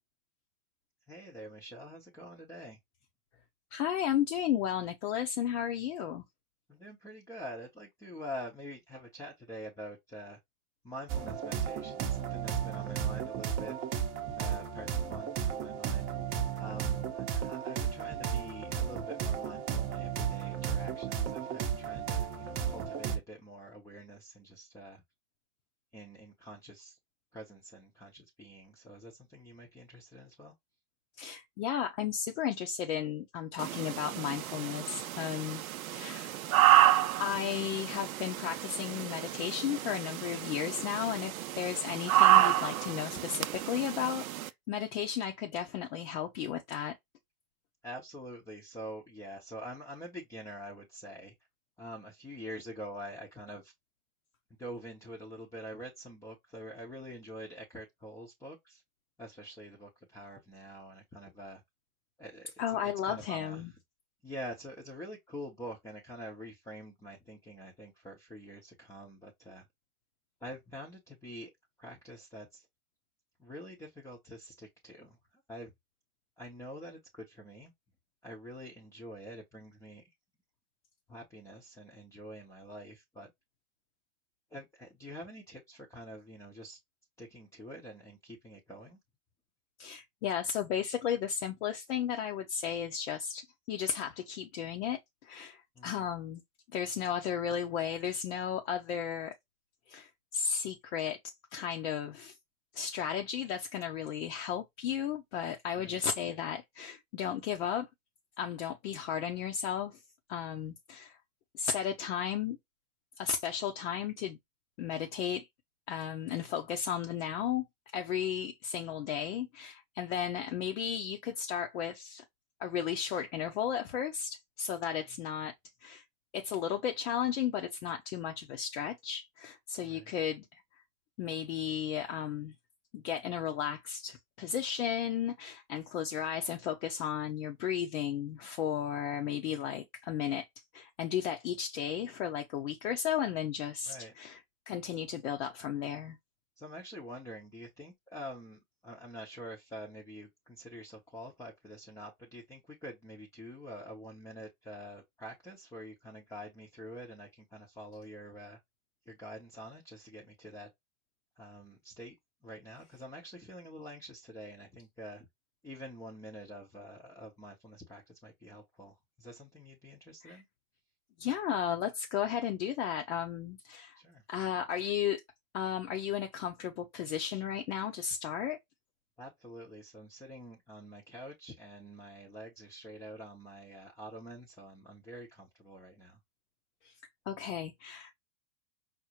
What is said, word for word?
Hey there, Michelle. How's it going today? Hi, I'm doing well, Nicholas, and how are you? I'm doing pretty good. I'd like to uh, maybe have a chat today about uh, mindfulness meditation, something that's been on my mind a little bit. Uh, parts of month on my mind. Um, I- I've been trying to be a little bit more mindful in my everyday interactions. I've, I've been trying to, you know, cultivate a bit more awareness and just uh, in in conscious presence and conscious being. So is that something you might be interested in as well? Yeah, I'm super interested in um, talking about mindfulness. Um, I have been practicing meditation for a number of years now, and if there's anything you'd like to know specifically about meditation, I could definitely help you with that. Absolutely. So yeah, so I'm I'm a beginner, I would say. Um, a few years ago, I, I kind of dove into it a little bit. I read some books. I, re- I really enjoyed Eckhart Tolle's books, especially the book The Power of Now, and I kind of uh, it- it's Oh, I it's kind love of on a him. yeah, it's a it's a really cool book, and it kind of reframed my thinking, I think, for for years to come. But uh, I've found it to be a practice that's really difficult to stick to. I've I know that it's good for me. I really enjoy it. It brings me happiness and, and joy in my life. But have, uh, do you have any tips for kind of, you know, just sticking to it and, and keeping it going? Yeah, so basically, the simplest thing that I would say is just you just have to keep doing it. Mm, Um, there's no other really way. There's no other secret kind of strategy that's going to really help you. But I would mm, just say that don't give up. Um, don't be hard on yourself. Um, set a time, a special time to meditate um, and focus on the now every single day. And then maybe you could start with a really short interval at first so that it's not it's a little bit challenging, but it's not too much of a stretch. So you right. could maybe um, get in a relaxed position and close your eyes and focus on your breathing for maybe like a minute and do that each day for like a week or so and then just Right. continue to build up from there. So I'm actually wondering, do you think, um, I- I'm not sure if uh, maybe you consider yourself qualified for this or not, but do you think we could maybe do a, a one minute uh, practice where you kind of guide me through it and I can kind of follow your uh, your guidance on it just to get me to that um, state right now because I'm actually feeling a little anxious today, and I think uh, even one minute of uh, of mindfulness practice might be helpful. Is that something you'd be interested in? Yeah, let's go ahead and do that. Um, Sure. uh, are you um, are you in a comfortable position right now to start? Absolutely. So I'm sitting on my couch and my legs are straight out on my uh, ottoman, so I'm I'm very comfortable right now. Okay.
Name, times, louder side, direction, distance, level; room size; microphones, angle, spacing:
voice 1, 1.1-2.8 6.7-10.4 10.8-13.7 14.4-16.1 16.6-25.0 25.9-27.0 27.3-30.5 47.8-51.3 51.8-53.7 54.6-58.8 59.2-61.6 62.2-63.7 64.2-69.7 70.4-71.5 71.8-72.7 73.4-75.7 76.4-77.7 78.2-80.0 81.1-83.3 84.5-86.8 87.2-89.0 95.7-96.1 105.8-106.0 129.8-130.1 143.8-144.1 146.6-158.6 159.1-160.7 161.4-162.1 162.4-165.3 165.6-170.5 173.9-174.2 179.2-186.2, equal, 5° left, 0.7 m, -46 dB
voice 2, 3.7-6.2 31.2-35.6 35.9-36.3 37.2-47.0 62.6-63.7 89.8-96.4 96.7-99.3 99.9-101.2 101.5-102.4 102.7-107.9 108.4-110.0 110.3-111.2 111.5-112.6 113.2-114.4 114.8-115.5 115.9-117.6 117.9-122.2 122.6-125.5 125.8-126.0 126.3-130.6 131.2-132.5 132.9-140.5 140.7-144.4 144.7-146.2 170.2-170.4 171.2-174.0 174.3-175.2 175.5-178.6 186.8-186.9 187.3-188.1, left 9 dB, 50° left, 0.8 m, -34 dB
sound 1, 11.1-23.2, right 8 dB, 30° right, 0.8 m, -34 dB
sound 2, 33.6-44.5, right 13 dB, 70° right, 0.6 m, -29 dB
5.1 x 2.0 x 2.9 m
hypercardioid pair, 115°, 44 cm